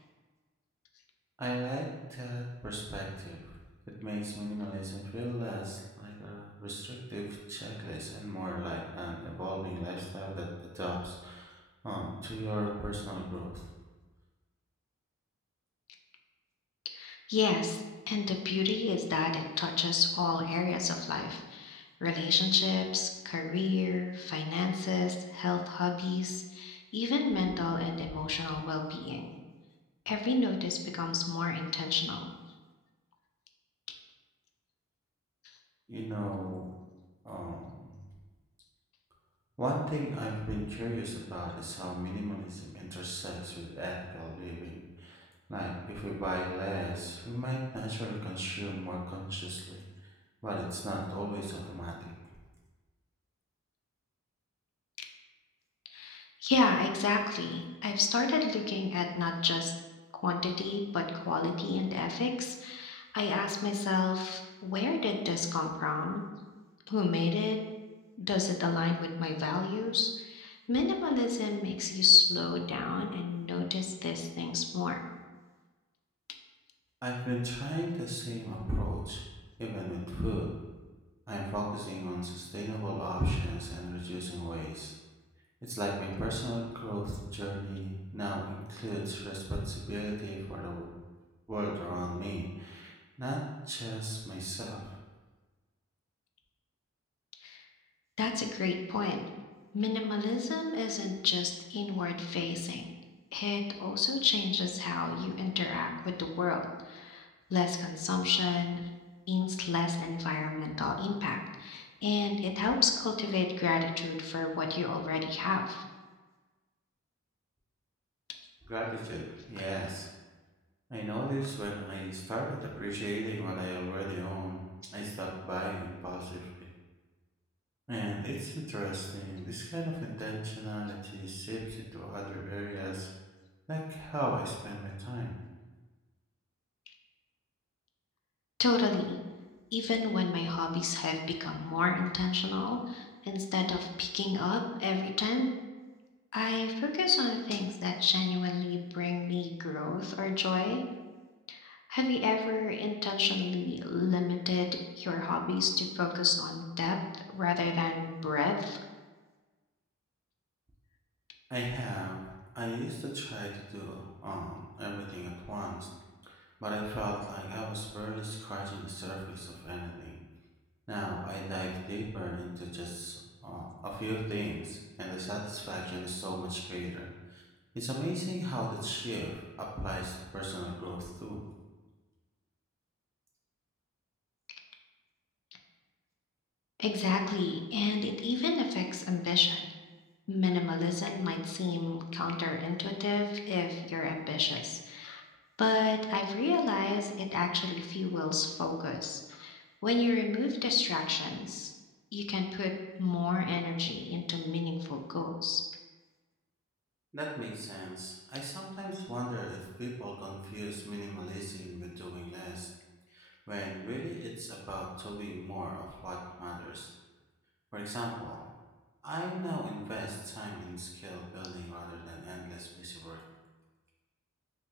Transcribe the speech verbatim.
I like that perspective. It makes minimalism feel less like a restrictive checklist and more like an evolving lifestyle that adapts um, to your personal growth. Yes, and the beauty is that it touches all areas of life: relationships, career, finances, health, hobbies, even mental and emotional well being. Every notice becomes more intentional. You know, um, one thing I've been curious about is how minimalism intersects with ethical living. Like, if we buy less, we might naturally consume more consciously, but it's not always automatic. Yeah, exactly. I've started looking at not just quantity, but quality and ethics. I ask myself, where did this come from? Who made it? Does it align with my values? Minimalism makes you slow down and notice these things more. I've been trying the same approach, even with food. I'm focusing on sustainable options and reducing waste. It's like my personal growth journey now includes responsibility for the w- world around me, not just myself. That's a great point. Minimalism isn't just inward facing, it also changes how you interact with the world. Less consumption means less environmental impact, and it helps cultivate gratitude for what you already have. Gratitude, yes. I noticed when I started appreciating what I already own, I stopped buying impulsively. And it's interesting, this kind of intentionality seeps into other areas, like how I spend my time. Totally. Even when my hobbies have become more intentional, instead of picking up every time, I focus on things that genuinely bring me growth or joy. Have you ever intentionally limited your hobbies to focus on depth rather than breadth? I have. I used to try to do um everything at once, but I felt like I was barely scratching the surface of anything. Now I dive deeper into just uh, a few things, and the satisfaction is so much greater. It's amazing how that shift applies to personal growth too. Exactly, and it even affects ambition. Minimalism might seem counterintuitive if you're ambitious, but I've realized it actually fuels focus. When you remove distractions, you can put more energy into meaningful goals. That makes sense. I sometimes wonder if people confuse minimalism with doing less, when really it's about doing more of what matters. For example, I now invest time in skill building rather than endless busy work.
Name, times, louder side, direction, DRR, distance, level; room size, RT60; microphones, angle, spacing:
voice 1, 1.4-3.6 4.0-13.7 28.0-28.1 35.9-36.6 37.2-38.0 39.6-50.1 50.4-52.1 77.0-79.2 79.6-80.5 81.3-84.9 85.6-90.9 91.5-95.0 118.7-120.1 120.9-126.7 127.9-133.1 133.7-135.4 161.5-165.9 166.2-170.2 170.9-177.4 177.7-181.4 207.1-212.7 213.1-216.9 217.7-218.5 219.0-223.2, equal, 15° right, -2 dB, 0.5 m, -37 dB
voice 2, 16.9-29.4 30.1-32.3 55.0-55.1 55.9-59.7 60.2-66.2 66.9-67.6 68.2-75.0 97.4-97.6 98.2-99.2 99.7-102.9 103.3-108.8 109.3-115.8 138.6-139.2 139.7-145.5 146.3-150.8 151.5-154.7 155.0-157.0 157.3-158.8 186.8-189.6 190.3-195.2 195.6-201.7 202.1-202.7 203.0-205.6, left 5 dB, 70° left, 4 dB, 0.4 m, -31 dB
4.1 x 2.7 x 2.7 m, 1.3 s
head